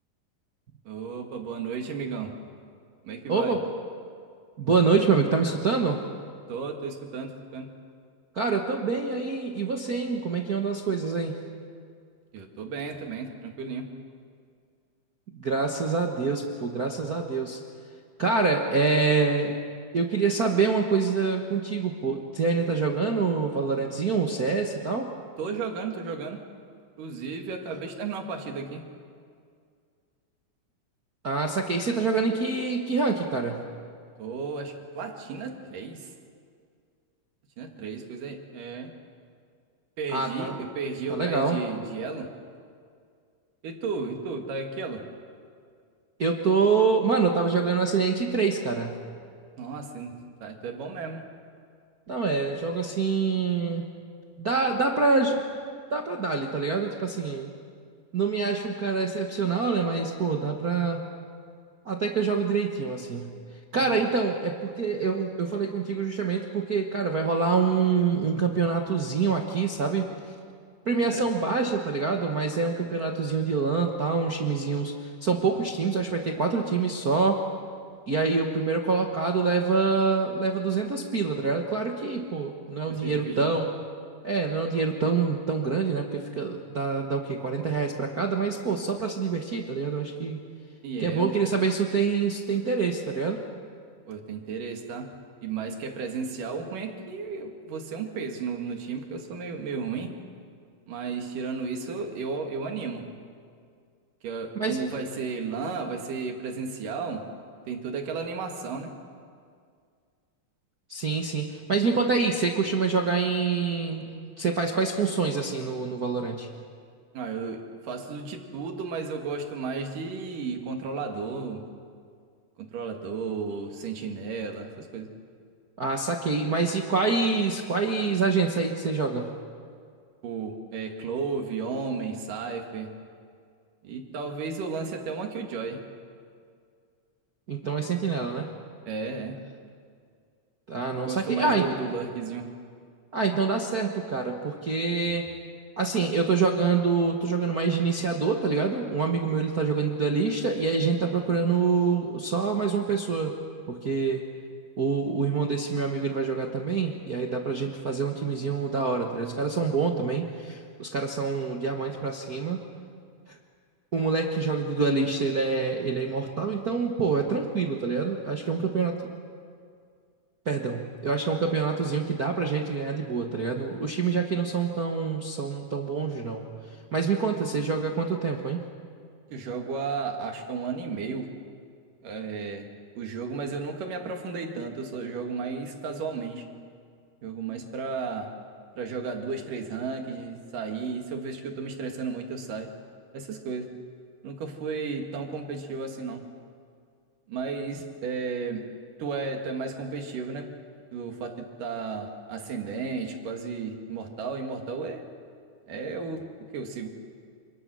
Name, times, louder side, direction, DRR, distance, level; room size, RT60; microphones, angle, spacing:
voice 1, 0.9-2.4 3.0-3.6 6.5-7.7 12.3-13.9 25.4-26.5 27.0-28.9 34.2-36.1 37.6-39.0 40.0-42.4 43.6-45.1 49.6-51.3 63.8-64.0 71.1-71.2 82.9-83.5 90.8-91.5 94.1-95.1 95.4-100.2 100.9-103.1 104.2-107.4 107.7-109.0 117.1-121.6 122.6-125.1 130.2-132.9 133.8-135.9 138.9-139.4 141.0-142.6 179.3-181.3 182.0-182.7 183.0-186.5 187.2-188.4 188.7-192.8 193.1-193.8 194.2-196.3 197.3-198.7 199.0-200.5 200.9-205.1 205.7-206.9, right 5 dB, 85° right, 4 dB, 3.6 m, -33 dB
voice 2, 3.3-3.6 4.6-6.0 8.3-11.3 15.3-17.6 18.2-19.5 19.9-25.1 31.2-33.6 40.1-40.6 41.1-41.6 46.2-49.0 52.1-53.9 54.4-55.4 55.9-57.5 58.1-61.0 61.8-63.3 63.7-70.1 70.8-74.9 75.2-77.4 78.1-83.7 84.2-90.4 91.0-93.4 104.5-104.8 110.9-114.0 114.4-116.5 125.8-129.3 137.5-138.5 140.7-141.7 143.1-145.3 145.8-153.3 153.7-154.2 154.8-162.6 163.3-163.4 163.9-169.0 170.4-176.5 176.9-178.6, right 4 dB, 50° right, 2 dB, 1.1 m, -26 dB
27.5 x 27.5 x 6.3 m, 2.2 s
omnidirectional pair, 3.7 m